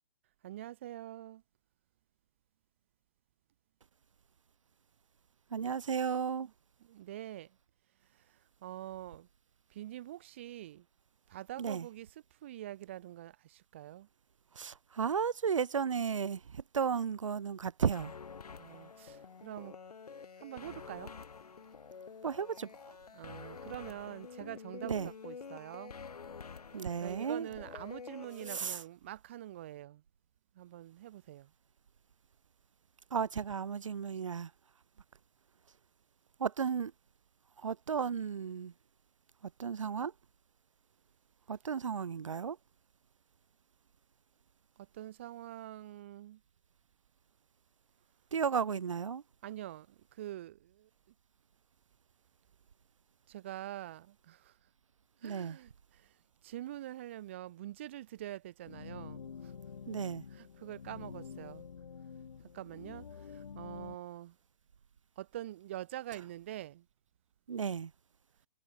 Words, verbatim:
안녕하세요. 안녕하세요. 네, 어, 비님 혹시 네. 바다거북이 스프 이야기라는 거 아실까요? 아주 예전에 했던 거는 같아요. 어, 그럼 한번 해볼까요? 뭐 해보죠, 뭐. 어, 그러면 제가 정답을 네. 갖고 있어요. 그러니까 네. 이거는 아무 질문이나 그냥 막 하는 거예요. 한번 해보세요. 어, 제가 아무 질문이나 어떤, 어떤, 어떤 상황? 어떤 상황인가요? 어떤 상황, 뛰어가고 있나요? 아니요, 그, 제가 네. 질문을 하려면 문제를 드려야 되잖아요. 네. 그걸 까먹었어요. 잠깐만요. 어, 어떤 여자가 있는데, 네.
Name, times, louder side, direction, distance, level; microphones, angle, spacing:
voice 1, 0.4-1.4 6.8-7.5 8.1-9.3 9.7-10.8 11.3-12.1 12.4-14.1 18.6-19.7 20.4-21.1 23.1-25.9 27.0-30.0 30.5-31.5 44.8-46.4 49.4-50.9 53.3-54.6 55.2-56.1 56.4-59.5 60.3-61.6 62.5-64.4 65.2-66.8, right 13 dB, 20° right, 1.0 m, -45 dB
voice 2, 5.5-6.5 11.6-11.9 14.5-18.1 22.2-22.7 24.8-25.1 26.7-27.5 28.5-28.8 33.1-34.5 36.4-36.9 37.6-38.7 39.6-40.1 41.5-42.6 48.3-49.2 55.2-55.6 59.9-60.2 67.5-67.9, right 6 dB, 55° right, 1.0 m, -34 dB
sound 1, 17.9-28.6, left 5 dB, 90° left, 1.6 m, -48 dB
sound 2, 58.6-64.0, left 6 dB, 55° left, 1.7 m, -48 dB
hypercardioid pair, 175°, 19 cm